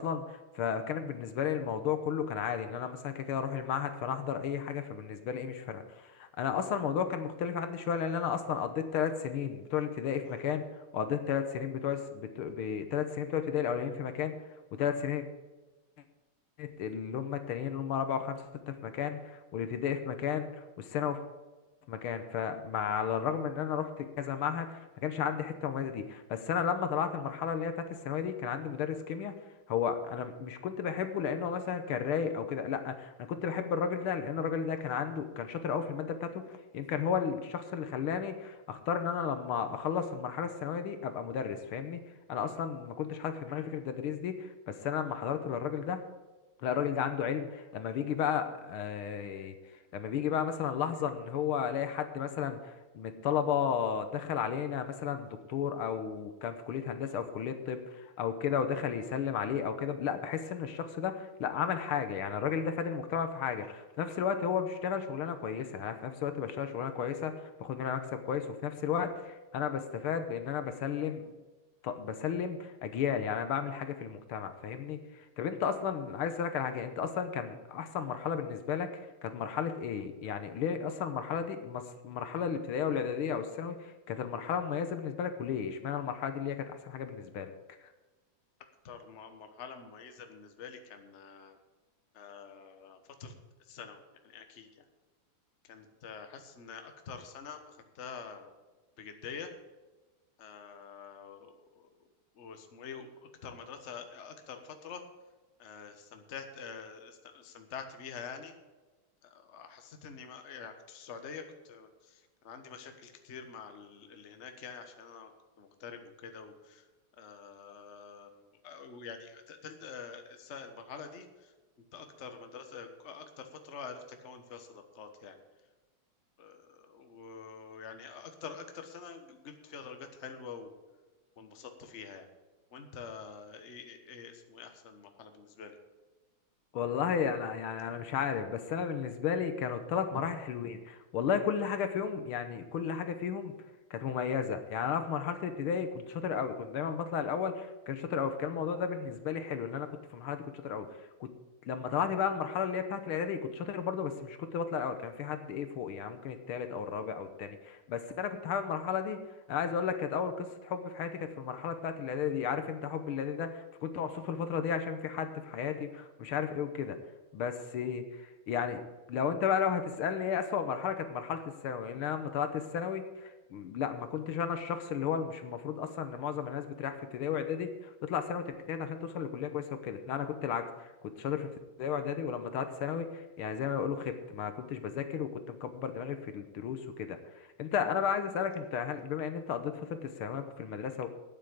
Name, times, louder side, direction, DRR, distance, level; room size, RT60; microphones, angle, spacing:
voice 1, 0.0-10.6 10.9-14.3 14.7-15.2 16.6-21.2 21.9-29.3 29.7-36.4 36.7-42.0 42.3-46.0 46.6-49.5 49.9-71.3 71.8-87.5 136.7-143.5 143.9-150.9 151.2-151.3 151.6-159.2 159.5-167.0 167.3-181.5 181.8-191.1, left 7 dB, 75° left, 9 dB, 1.8 m, -33 dB
voice 2, 88.8-91.6 92.1-93.3 93.7-94.0 94.3-94.7 95.7-97.6 98.0-98.5 99.0-99.5 100.4-101.5 101.8-101.9 102.4-103.1 103.4-105.0 105.6-108.5 109.5-111.4 111.7-111.9 112.4-115.3 115.6-116.5 117.2-118.3 118.6-121.2 121.9-125.3 126.4-126.6 126.9-130.7 131.4-132.3 132.7-135.7, left 6 dB, 40° left, 6 dB, 1.2 m, -46 dB
9.3 x 8.2 x 9.1 m, 1.2 s
omnidirectional pair, 2.4 m